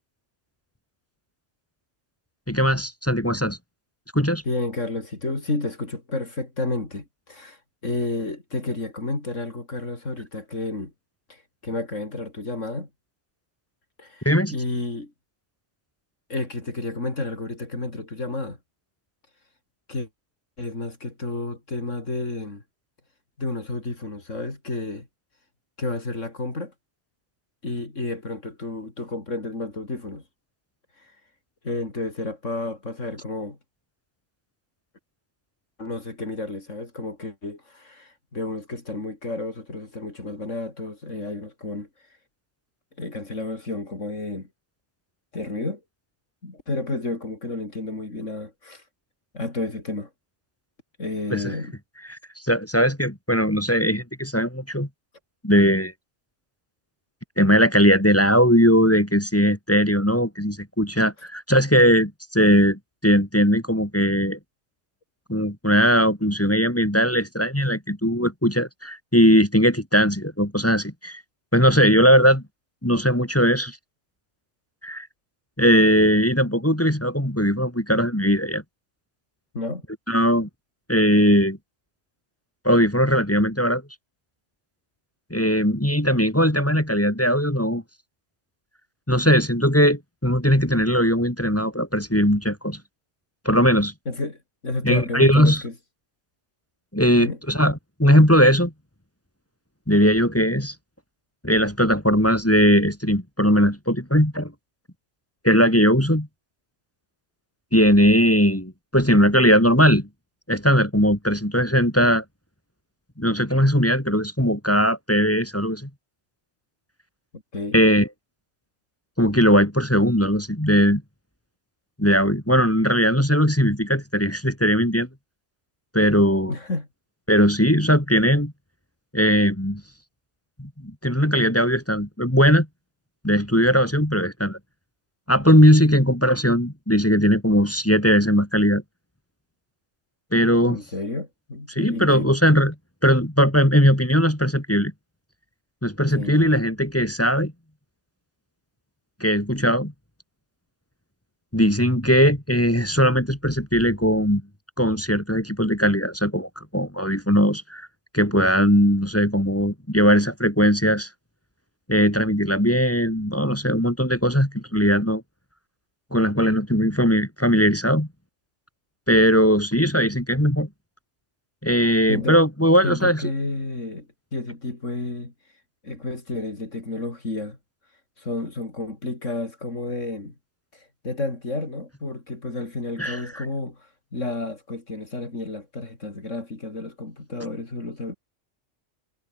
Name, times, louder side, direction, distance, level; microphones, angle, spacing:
voice 1, 2.5-3.6 4.1-4.4 14.2-14.5 51.3-51.4 52.1-52.2 52.4-54.9 55.4-55.9 57.4-64.4 65.3-71.2 71.5-72.4 72.8-73.8 74.8-75.1 75.6-78.6 80.1-80.5 80.9-81.6 82.6-83.8 85.3-87.8 89.1-92.8 93.4-93.9 94.8-95.6 96.9-98.7 99.9-100.7 101.4-104.5 105.4-106.3 107.7-110.1 110.5-112.2 113.2-115.9 117.7-118.1 119.2-121.0 122.0-125.1 125.9-126.5 127.3-128.5 129.1-129.8 130.6-132.7 133.2-134.6 135.3-138.8 140.3-140.8 141.7-142.7 143.0-144.9 145.8-147.5 149.2-149.9 151.5-154.4 154.8-157.9 158.1-161.1 161.9-165.2 166.1-168.1 169.1-170.7 171.6-173.2 183.0-183.2, equal, 10° left, 2.8 m, -19 dB
voice 2, 4.4-10.9 11.3-12.9 14.0-15.1 16.3-18.6 19.9-20.1 20.6-22.6 23.4-25.1 25.8-26.7 27.6-30.2 31.0-31.2 31.6-33.6 35.8-41.9 43.0-44.5 45.3-45.8 46.4-48.8 49.3-50.1 51.0-51.7 79.5-79.8 94.1-95.7 97.2-97.4 117.3-117.8 126.5-126.9 140.6-142.3 146.1-146.6 172.1-172.4 172.8-174.1 174.3-175.3 175.8-177.6 178.2-180.3 180.7-188.1, left 2 dB, 90° left, 4.8 m, -31 dB
omnidirectional pair, 1.2 m